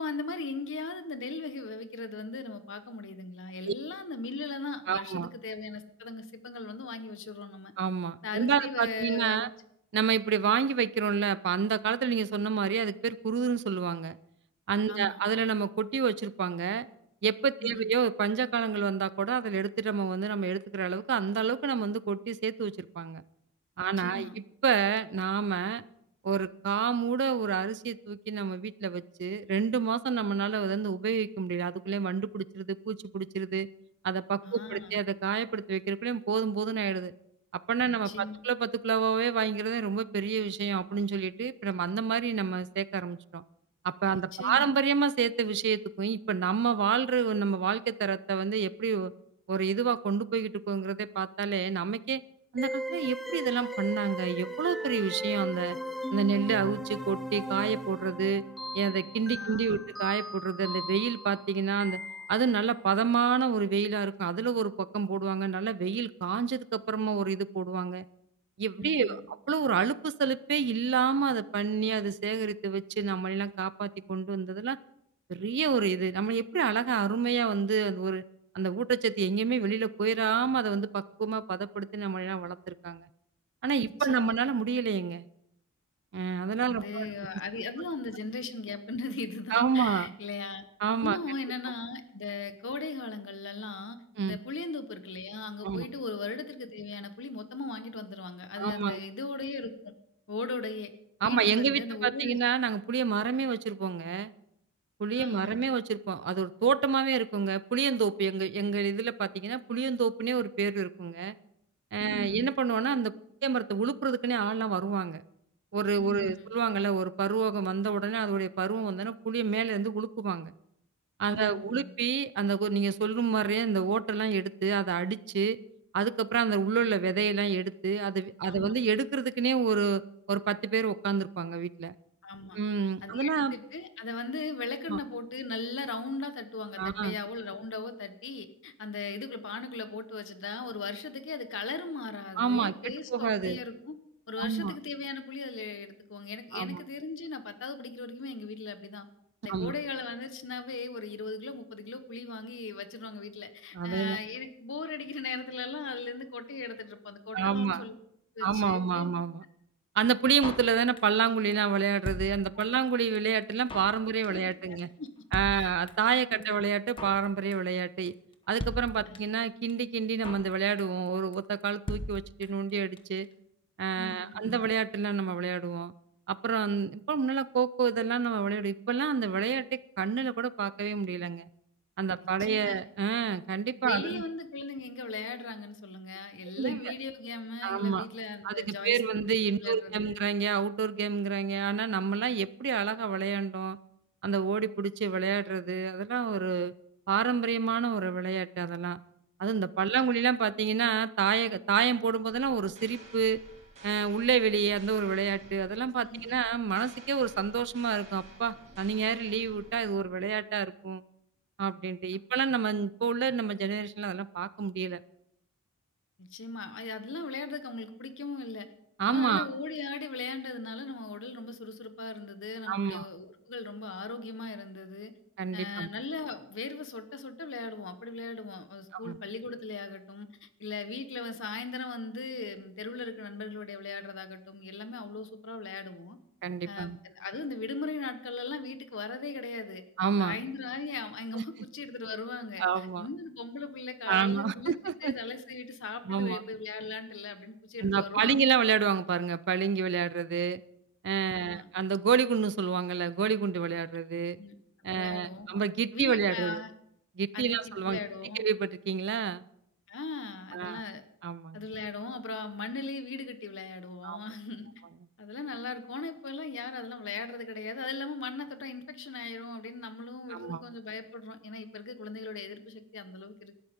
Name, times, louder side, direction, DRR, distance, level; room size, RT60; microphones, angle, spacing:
voice 1, 0.0-7.7 8.2-9.5 14.9-15.2 17.6-17.9 24.0-24.3 34.4-34.9 37.8-38.4 44.1-44.7 59.3-59.8 68.8-69.3 83.8-84.3 86.7-90.6 91.0-94.0 94.2-99.9 100.3-100.9 101.2-102.4 105.2-105.6 112.0-112.5 116.0-116.5 121.3-121.9 128.4-128.7 132.2-132.6 133.0-144.0 144.3-149.1 149.4-157.9 158.3-159.1 162.6-162.7 164.3-165.1 165.5-165.7 166.3-166.6 169.0-169.2 174.0-174.6 182.2-182.8 183.8-189.0 189.5-190.1 199.8-199.9 206.0-206.2 216.2-218.7 219.0-225.1 225.5-236.2 236.6-239.8 240.2-244.7 245.0-248.4 251.3-251.7 254.4-254.5 254.9-255.5 255.9-256.7 257.3-258.4 259.9-261.0 261.5-264.7 265.2-273.5, left 3 dB, 60° left, 10 dB, 1.1 m, -38 dB
voice 2, 4.9-5.3 7.8-9.5 9.9-14.2 14.7-16.9 17.2-23.2 23.8-25.8 26.2-33.7 34.0-37.1 37.5-43.4 43.8-49.1 49.5-52.2 52.5-55.8 56.1-58.4 58.7-62.0 62.3-68.0 68.6-74.8 75.3-78.2 78.5-83.1 83.6-85.2 86.1-87.1 89.5-90.1 90.8-91.2 94.2-94.4 95.6-95.9 98.6-99.0 101.2-104.3 105.0-111.3 111.9-113.1 113.4-115.2 115.7-120.5 121.2-125.6 125.9-130.0 130.3-131.9 132.5-133.5 134.9-135.0 136.8-137.2 142.4-143.6 144.4-144.7 146.5-146.8 149.5-149.7 153.7-154.2 157.3-157.8 158.4-159.4 160.0-164.9 165.3-168.1 168.5-173.3 173.8-175.9 176.3-181.5 182.0-184.2 186.6-186.9 187.6-188.1 188.4-193.8 194.2-196.7 197.1-199.0 199.4-203.4 203.8-211.0 211.6-215.0 219.0-219.5 222.7-223.1 225.4-225.9 228.9-229.2 236.4-237.0 240.0-240.4 241.3-241.4 242.6-243.1 244.1-245.1 246.1-246.4 247.8-250.6 251.0-254.4 254.8-256.6 257.2-258.0 258.3-259.4 260.5-260.8 261.2-261.6 264.0-264.2 270.3-270.6, right 6 dB, 55° right, 18 dB, 0.4 m, -29 dB
sound 1, 52.6-62.7, equal, ahead, 0.7 m, -37 dB
Drum kit, 160.4-161.2 161.5-161.6 161.8-162.9 163.1-163.2 163.4-164.0 164.2-164.5 164.8-164.9 165.1-165.2 165.3-166.2 166.4-166.5 166.7-167.3 167.5-167.8 168.1-168.2 168.3-168.4 168.6-169.4 169.7-169.8 170.0-170.5 170.8-171.1 171.3-171.4 171.6-171.7 171.9-172.7 173.0-173.1 173.2-173.3, left 1 dB, 25° left, 1.2 m, -38 dB
sound 2, 202.3-210.1, right 2 dB, 35° right, 5.9 m, -52 dB
19.0 x 13.0 x 3.7 m, 0.75 s
head